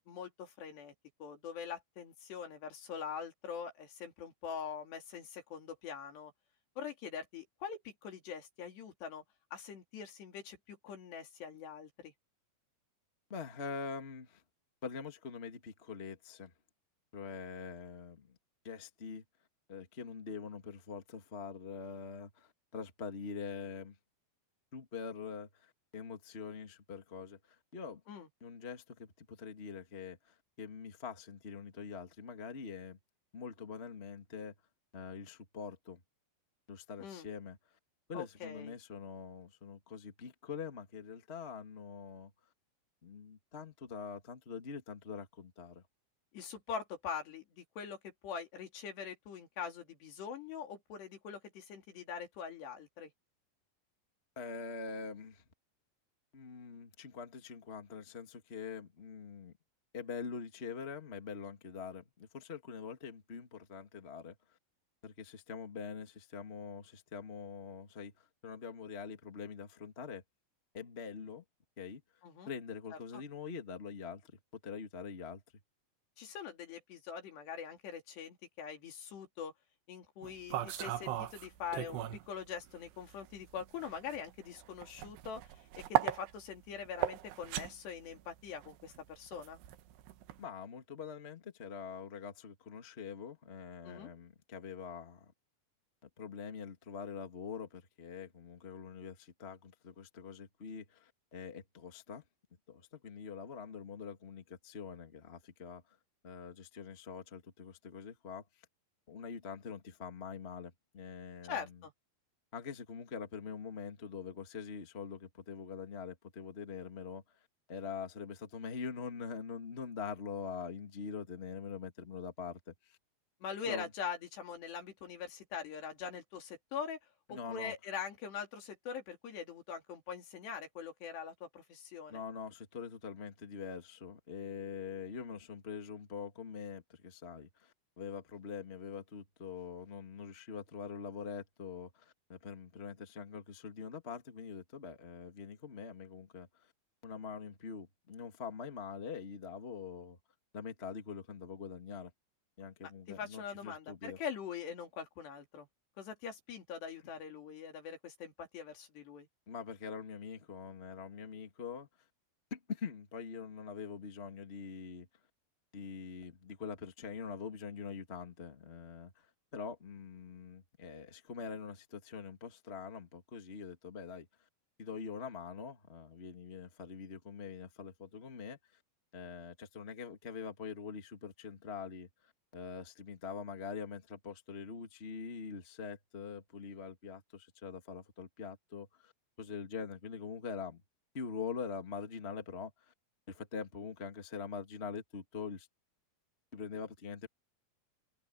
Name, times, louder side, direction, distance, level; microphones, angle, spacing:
voice 1, 0.1-0.9 1.2-6.3 6.8-9.2 9.5-12.1 28.1-28.3 37.0-37.3 38.1-38.8 46.3-53.1 72.2-72.5 72.9-73.2 76.2-79.5 79.9-85.4 85.8-89.6 93.8-94.1 111.5-111.9 123.4-127.0 127.3-132.2 153.1-155.7 156.0-159.3, left 7 dB, 85° left, 5.4 m, -43 dB
voice 2, 13.3-14.4 14.8-16.5 17.1-18.3 18.6-19.2 19.7-24.0 24.7-28.0 28.4-33.0 33.3-34.5 34.9-36.0 36.7-37.6 38.1-42.3 43.0-45.8 54.3-55.4 56.3-59.5 59.9-64.4 65.0-70.2 70.7-71.4 71.8-72.0 72.5-75.4 90.4-95.3 96.2-102.2 102.7-105.8 106.2-108.4 109.1-111.8 112.5-117.2 117.7-123.0 123.6-123.9 127.3-127.7 132.1-146.7 147.0-150.2 150.5-152.1 152.6-154.2 159.5-161.9 162.5-165.1 165.7-169.2 169.5-174.3 174.8-178.6 179.1-189.1 189.4-190.8 191.1-192.9 193.3-195.7 196.5-197.3, left 5 dB, 25° left, 1.3 m, -44 dB
sound 1, 80.2-82.3 82.6-90.4, right 14 dB, 85° right, 3.3 m, -37 dB
omnidirectional pair, 4.7 m